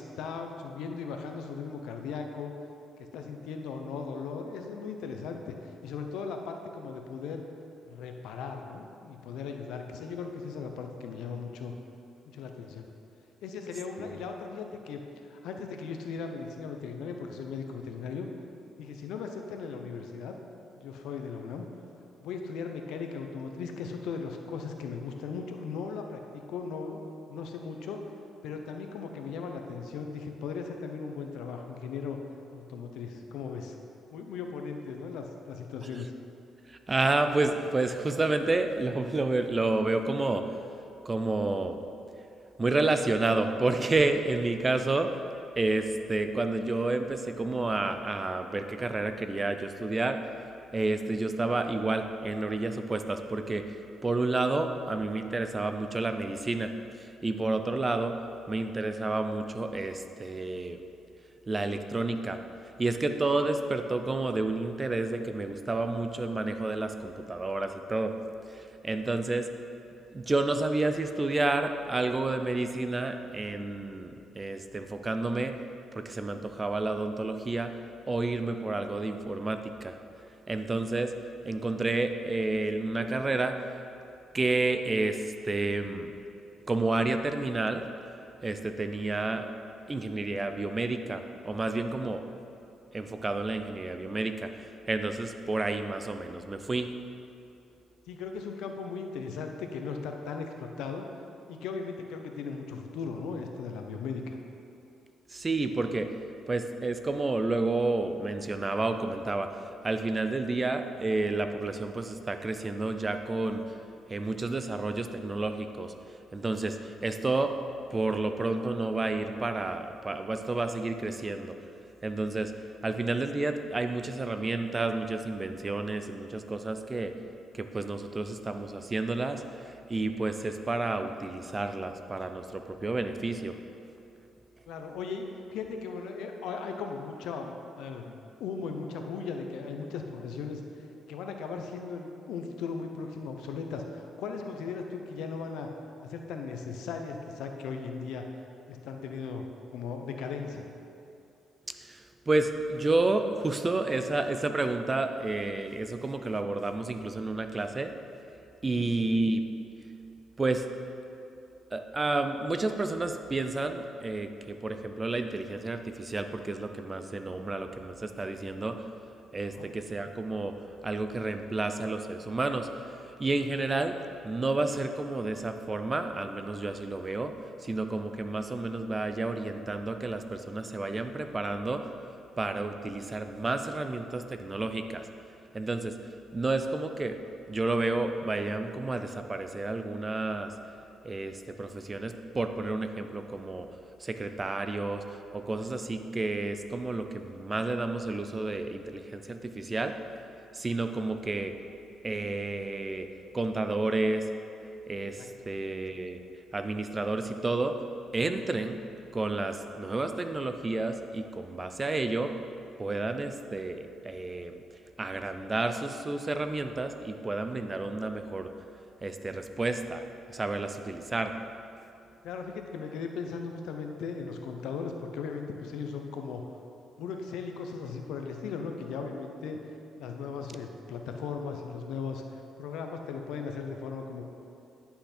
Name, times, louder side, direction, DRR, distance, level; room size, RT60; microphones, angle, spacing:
voice 1, 0.0-2.5 3.0-7.4 7.9-11.7 12.3-12.9 13.4-15.0 15.3-18.3 18.8-20.3 20.7-21.6 22.2-27.0 27.3-28.0 28.4-32.2 32.5-33.8 34.1-36.1 98.1-101.1 101.5-104.4 134.7-140.6 141.1-145.7 146.0-148.2 148.7-150.7 158.6-158.9 169.5-169.7 205.2-205.3 222.2-226.4 227.0-229.6 230.0-232.2 232.6-234.2, left 5 dB, 90° left, 4 dB, 0.7 m, -37 dB
voice 2, 36.7-40.5 41.0-41.8 42.6-45.2 45.6-50.2 50.7-53.7 54.0-56.7 57.0-58.1 58.5-60.8 61.5-62.4 62.8-68.1 68.5-69.5 70.1-75.5 75.9-77.7 78.1-80.0 80.5-81.1 81.4-83.6 84.3-86.1 86.7-87.8 88.4-89.5 89.9-92.2 92.9-96.9 105.3-106.1 106.5-109.6 109.8-113.6 114.1-115.9 116.3-117.6 117.9-121.6 122.0-122.5 122.8-127.1 127.5-133.6 151.8-157.9 158.6-159.4 160.4-160.7 161.7-168.8 169.3-170.6 170.8-172.7 173.2-173.9 174.2-177.3 177.6-181.9 182.4-185.0 185.5-186.0 186.3-187.2 187.5-190.5 191.0-193.7 194.0-200.0 200.5-201.5 202.0-203.1 203.3-204.3 204.9-206.2 206.5-207.8 208.1-208.8 209.1-212.3 212.8-214.6 215.0-218.5 219.0-220.0 220.3-221.3, right 2 dB, 25° right, 7 dB, 0.5 m, -30 dB
9.9 x 5.7 x 4.4 m, 2.7 s
cardioid pair, 90°, 0 cm